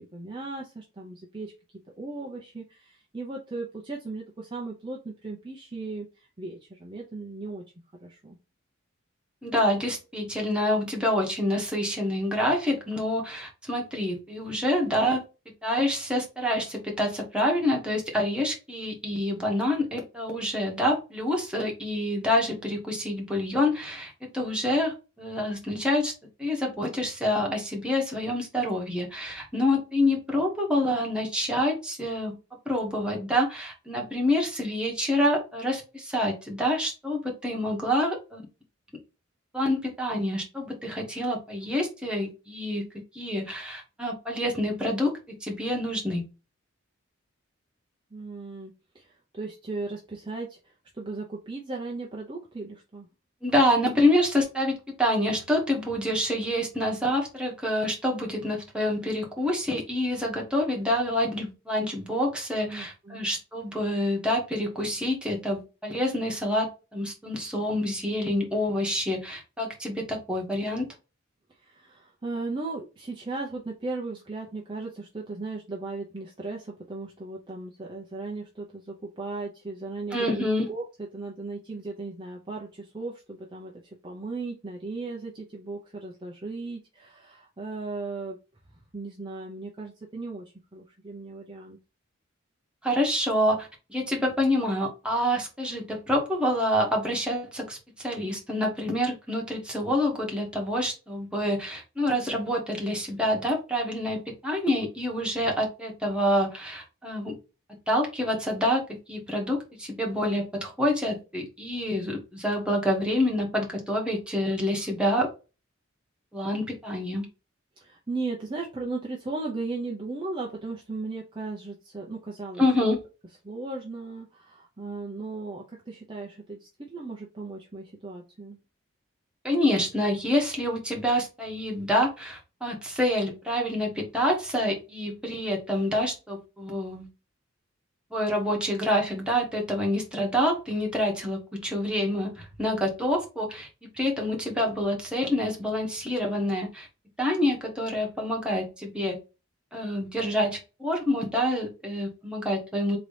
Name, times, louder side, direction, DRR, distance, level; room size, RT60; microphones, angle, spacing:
voice 1, 0.0-1.5 2.0-7.6 8.0-8.4 48.1-53.1 62.6-63.3 71.6-80.8 81.1-88.4 88.9-91.8 117.8-122.6 123.4-128.6, right 3 dB, 25° right, -2 dB, 0.7 m, -37 dB
voice 2, 9.4-15.2 15.6-26.1 26.4-32.4 32.6-38.4 39.5-42.8 43.1-45.1 45.4-46.2 53.4-70.9 80.1-80.7 92.8-107.4 107.9-108.8 109.1-115.3 116.3-117.2 122.6-123.0 129.4-137.1 138.1-143.7 143.9-146.9 147.2-149.2 149.7-153.0, left 1 dB, 5° right, -1 dB, 1.3 m, -27 dB
4.0 x 3.0 x 3.3 m, 0.29 s
head